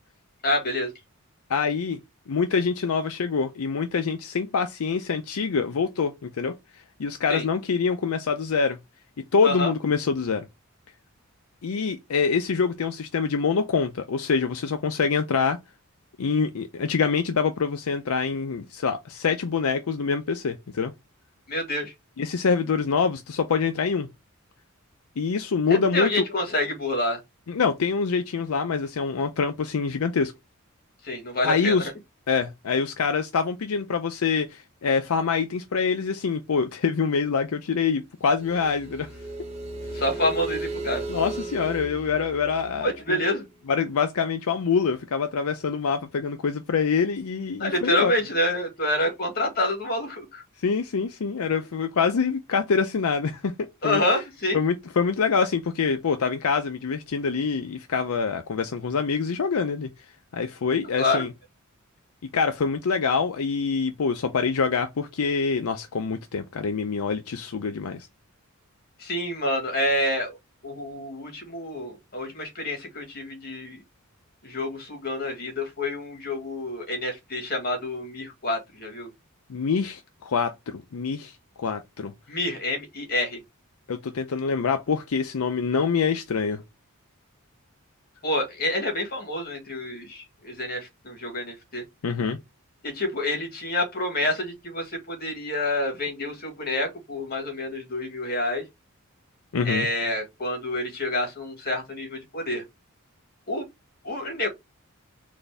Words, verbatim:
Ah, beleza. Aí, muita gente nova chegou e muita gente sem paciência antiga voltou, entendeu? E os caras Sim. não queriam começar do zero. E todo mundo Aham. começou do zero. E é, esse jogo tem um sistema de monoconta, ou seja, você só consegue entrar em. Antigamente dava pra você entrar em, sei lá, sete bonecos no mesmo P C, entendeu? Meu Deus. E esses servidores novos, tu só pode entrar em um. E isso muda Sempre tem alguém que muito. consegue burlar. Não, tem uns jeitinhos lá, mas assim, é um, é um trampo assim gigantesco. Sim, não vale a Aí os, pena. é, aí os caras estavam pedindo pra você é, farmar itens pra eles e assim, pô, teve um mês lá que eu tirei quase mil reais, entendeu? Só farmando item pro cara. Nossa senhora, eu era, eu era, ah, Pode, tipo, beleza. ba- basicamente uma mula. Eu ficava atravessando o mapa, pegando coisa pra ele e, Ah, e foi embora. literalmente, né? Tu era contratado do maluco. Sim, sim, sim, era, foi quase carteira assinada. Foi, Aham, foi sim. muito, foi muito legal, assim, porque, pô, eu tava em casa me divertindo ali e ficava conversando com os amigos e jogando ali. Aí foi, Claro. assim, e cara, foi muito legal e, pô, eu só parei de jogar porque, nossa, como muito tempo, cara, M M O ele te suga demais. Sim, mano. É, o último, a última experiência que eu tive de jogo sugando a vida foi um jogo N F T chamado Mir quatro, já viu? Mir quatro, Mir quatro. Mir, M I R. Eu tô tentando lembrar porque esse nome não me é estranho. Pô, ele é bem famoso entre os, os N F T, o jogo N F T. Uhum. E, tipo, ele tinha a promessa de que você poderia vender o seu boneco por mais ou menos dois mil reais, Uhum. é, quando ele chegasse num certo nível de poder. O, o, ne-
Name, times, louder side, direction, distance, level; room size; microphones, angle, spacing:
voice 1, 0.4-0.9 7.3-7.4 9.4-9.7 21.5-21.9 25.7-27.2 31.0-31.9 39.9-41.0 42.8-43.4 47.6-50.4 53.8-54.6 61.0-61.2 69.0-70.4 70.6-73.8 74.4-79.1 82.3-83.4 88.2-91.8 92.8-98.6 99.6-102.6 103.5-103.6 104.0-104.5, left 1 dB, 45° left, 1.7 m, -27 dB
voice 2, 1.5-2.0 2.3-6.5 7.0-8.8 9.3-10.4 11.6-15.6 16.2-20.9 22.2-24.1 25.2-26.2 27.5-30.3 31.4-31.9 32.3-39.1 41.1-43.2 43.7-48.1 50.6-54.0 54.5-59.9 60.3-61.3 62.3-68.1 79.5-81.3 81.6-82.1 83.9-86.6 92.0-92.4 99.5-99.9, left 5 dB, 80° left, 0.5 m, -25 dB
sound 1, 38.3-43.8, right 2 dB, 30° right, 1.0 m, -36 dB
4.1 x 2.6 x 3.3 m
head